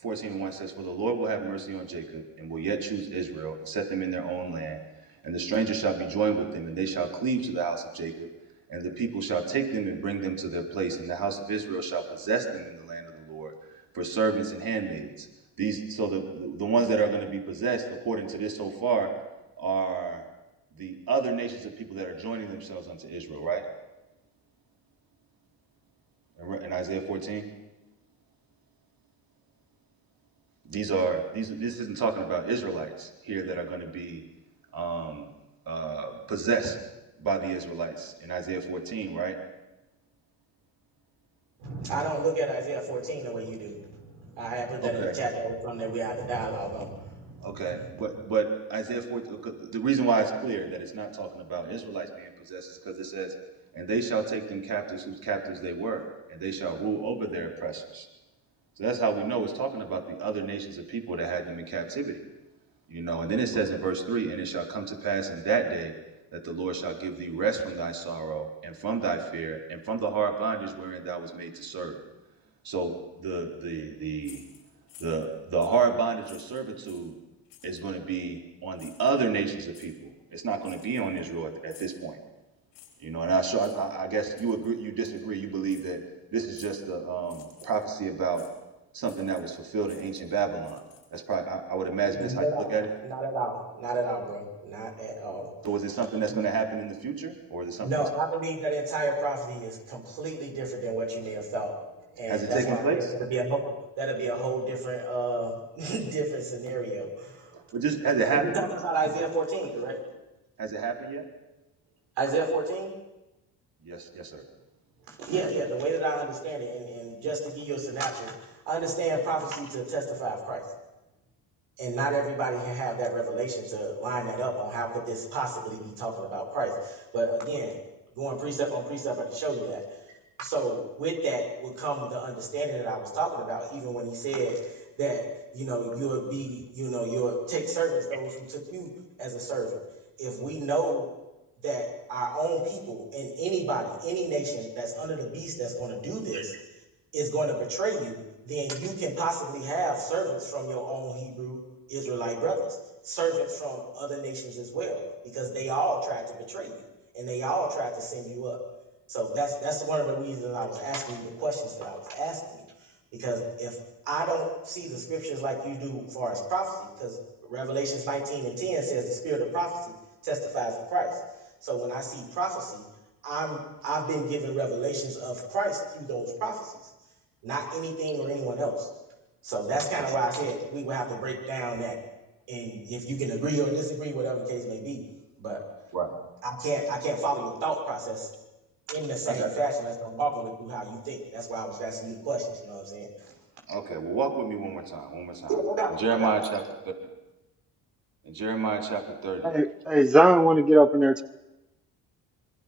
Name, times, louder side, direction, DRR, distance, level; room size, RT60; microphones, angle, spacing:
voice 1, 0.0-8.3 8.7-13.5 13.9-15.3 15.6-19.1 19.6-20.2 20.7-23.6 26.4-27.5 30.6-34.2 34.7-35.3 35.7-36.8 37.2-39.4 44.9-45.1 47.4-53.3 53.7-58.1 58.8-62.2 62.9-65.9 66.3-72.0 72.6-74.4 75.0-77.1 77.6-82.2 83.0-86.0 86.3-88.5 88.9-90.8 91.1-92.4 92.7-92.9 95.6-98.1 102.3-103.0 107.7-108.4 110.6-111.2 113.8-114.4 146.3-146.4 185.9-186.1 189.3-189.5 193.7-195.6 196.0-196.9 198.2-199.5, right 5 dB, 50° right, 3 dB, 4.3 m, -30 dB
voice 2, 41.6-47.8 92.2-92.7 93.0-95.7 97.8-101.7 102.1-103.0 103.3-107.6 108.3-110.0 112.2-112.9 115.1-118.3 118.7-120.6 121.8-127.7 128.1-129.8 130.4-135.2 135.5-138.9 139.2-139.8 140.2-141.1 141.6-146.5 147.1-151.6 151.9-152.8 153.0-155.0 155.3-156.8 157.1-158.6 159.1-162.6 163.2-163.8 164.0-167.2 167.4-169.9 170.2-171.2 171.6-172.8 173.2-176.9 177.4-178.9 179.4-182.0 182.5-185.0 185.4-185.6 186.4-188.3 188.9-193.1 195.5-196.3, right 3 dB, 80° right, 1 dB, 6.8 m, -31 dB
sound 1, 74.2-75.3 75.6-75.8 76.2-77.1 77.5-77.9 78.8-79.1 79.7-79.9 80.6-81.3 81.7-82.0 82.7-83.1 83.6-83.8 84.4-84.7 85.0-85.2 85.7-85.9 86.5-86.8 87.2-87.8 88.3-88.5 89.0-89.6 89.8-91.3, left 12 dB, 90° left, 4.8 m, -52 dB
voice 3, 199.4-201.2, right 1 dB, ahead, 13 dB, 1.0 m, -19 dB
26.0 x 22.5 x 6.1 m, 0.99 s
supercardioid pair, 60°, 44 cm